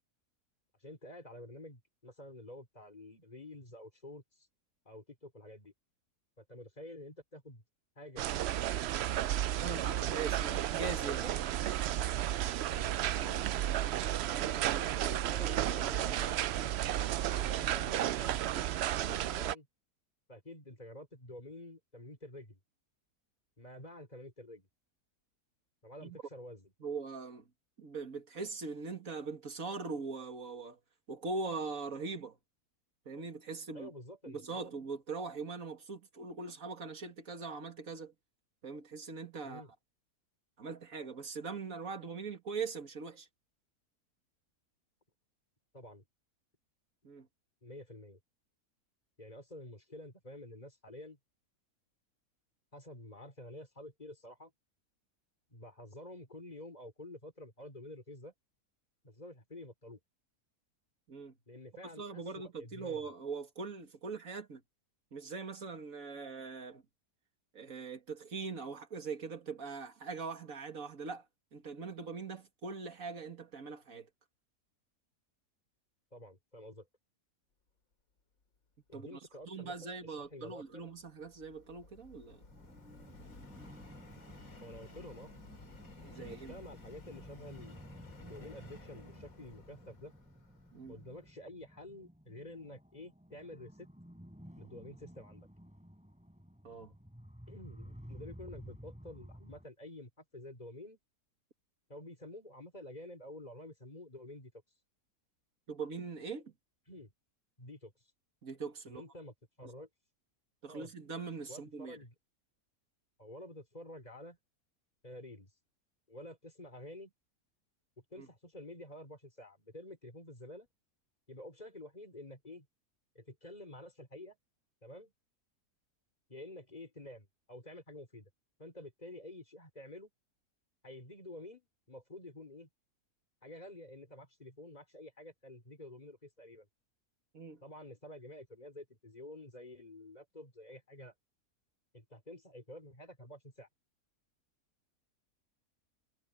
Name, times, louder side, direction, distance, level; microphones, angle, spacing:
voice 1, 0.8-4.5 4.9-5.7 6.4-7.6 8.0-8.3 9.6-11.3 12.7-13.5 14.3-16.7 17.4-18.6 19.0-19.7 20.3-22.6 23.6-24.7 25.8-26.7 33.7-34.7 39.4-39.7 45.7-46.0 47.6-48.2 49.2-51.2 52.7-54.5 55.5-58.3 59.0-60.0 61.5-63.1 76.1-76.9 78.9-80.8 84.6-85.3 86.2-87.8 88.2-90.1 90.9-93.9 94.6-95.5 97.5-101.0 101.9-104.5 106.9-107.1 107.6-107.9 108.9-109.9 110.7-110.9 111.5-112.2 113.2-114.4 115.0-115.5 116.1-117.1 118.1-120.7 121.3-122.7 123.1-124.4 124.8-125.1 126.3-128.3 128.6-130.1 130.8-132.7 133.4-136.7 137.6-141.1 141.9-143.7, left 1 dB, 25° left, 4.2 m, -50 dB
sound 1, 8.2-19.6, right 12 dB, 80° right, 0.5 m, -33 dB
voice 2, 9.6-11.2 13.8-14.0 26.0-26.2 26.8-27.5 27.8-30.8 31.1-32.4 33.1-33.9 34.3-38.1 38.6-39.6 40.6-43.3 47.0-47.3 61.1-61.3 62.0-64.6 65.1-66.8 67.5-71.3 71.5-74.1 78.9-79.2 79.5-82.4 86.0-86.6 90.7-90.9 96.6-96.9 105.7-106.5 108.4-109.0 110.6-112.0 118.2-118.3 137.3-137.6, right 4 dB, 60° right, 2.4 m, -41 dB
Subway metro underground, 80.0-91.3, left 3 dB, 65° left, 2.8 m, -56 dB
sound 2, 82.5-99.6, equal, 5° right, 3.8 m, -54 dB
omnidirectional pair, 1.6 m